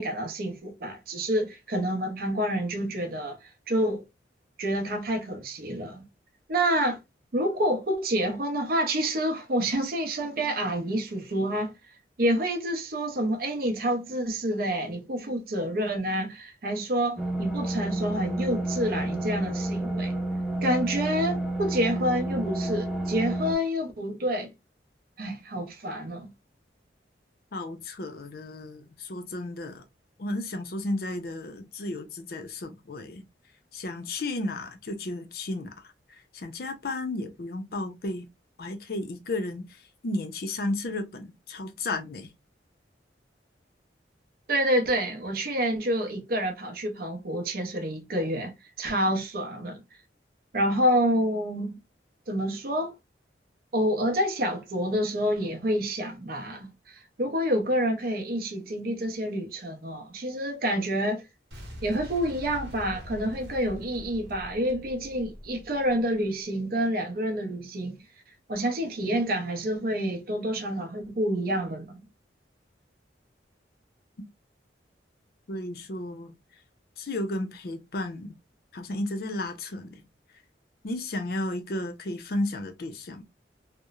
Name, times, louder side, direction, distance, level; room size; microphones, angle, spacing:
voice 1, 0.0-4.0 4.6-6.0 6.5-7.0 7.3-11.7 12.2-20.1 20.6-24.5 25.2-26.3 44.5-49.8 50.5-51.8 52.3-52.9 53.7-61.2 61.8-68.0 68.5-72.0, equal, 55° right, 0.6 m, -28 dB
sound 1, 17.2-23.6, right 1 dB, ahead, 0.3 m, -30 dB
voice 2, 27.5-29.8 30.2-33.2 33.7-38.3 38.6-42.3 75.5-76.3 77.0-78.3 78.7-80.0 80.8-83.2, left 2 dB, 55° left, 0.5 m, -33 dB
Boom, 61.5-66.4, equal, 80° right, 0.9 m, -43 dB
2.9 x 2.0 x 2.3 m
head